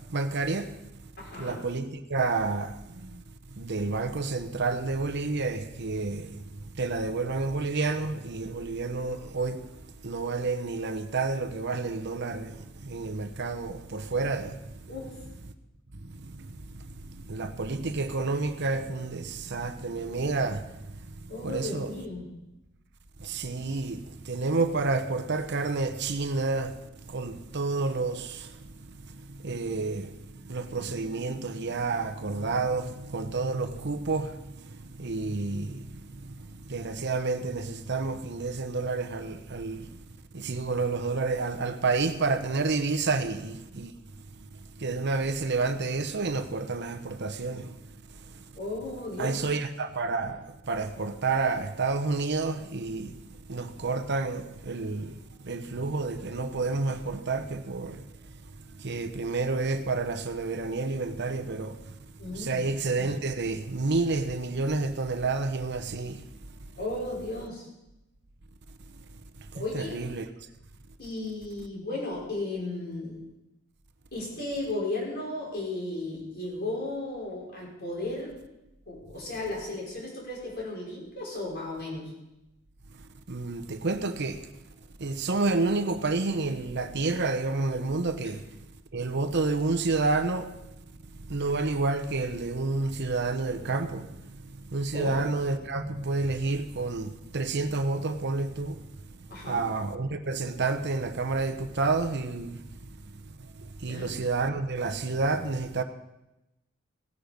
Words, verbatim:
bancaria. La política del Banco Central de Bolivia es que te la devuelvan en boliviano y el boliviano hoy no vale ni la mitad de lo que vale el dólar en el mercado por fuera. La política económica es un desastre, mi amiga. Por eso, sí, tenemos para exportar carne a China con todos los, eh, los procedimientos ya acordados, con todos los cupos y desgraciadamente necesitamos que ingresen dólares al, al y sigo con los dólares al, al país para tener divisas y, y que de una vez se levante eso y nos cortan las exportaciones. Oh, Hay soya hasta para, para exportar a Estados Unidos y nos cortan el, el flujo de que no podemos exportar, que por que primero es para la soberanía alimentaria, pero o sea, hay excedentes de miles de millones de toneladas y aún así. Oh, Dios. Es Oye, terrible. y bueno, em, este gobierno eh, llegó al poder, o, o sea, las elecciones, ¿tú crees que fueron limpias o más o menos? Mm, te cuento que eh, somos el único país en el- la tierra, digamos, en el mundo que el voto de un ciudadano no vale igual que el de un ciudadano del campo. Un Oh, ciudadano del campo puede elegir con trescientos votos, ponle tú, ajá. a un representante en la Cámara de Diputados y, y los ciudadanos de la ciudad necesitan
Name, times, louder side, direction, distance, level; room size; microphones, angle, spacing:
voice 1, 0.1-0.7 1.4-3.2 3.6-6.4 6.8-9.6 10.0-14.5 16.2-16.3 16.7-16.9 17.3-20.7 21.4-21.9 23.2-26.8 27.1-28.5 29.3-30.2 30.4-34.4 34.7-35.9 36.1-36.2 36.7-39.9 40.3-43.9 44.8-47.7 49.2-53.2 53.5-55.2 55.4-58.0 58.8-61.8 62.3-66.2 69.5-70.3 83.3-84.4 85.0-88.4 88.9-90.6 91.3-94.1 94.7-98.8 99.4-102.6 103.6-105.8, right 3 dB, 55° right, 0.9 m, -29 dB
voice 2, 1.2-1.6 14.9-15.1 21.3-22.3 43.0-43.1 48.6-49.4 62.2-62.7 66.8-67.7 69.5-70.0 71.0-73.2 74.1-78.3 78.9-82.1 94.9-95.3 99.3-99.6 103.8-104.2, left 2 dB, 50° left, 5.4 m, -35 dB
16.5 x 9.3 x 5.3 m
head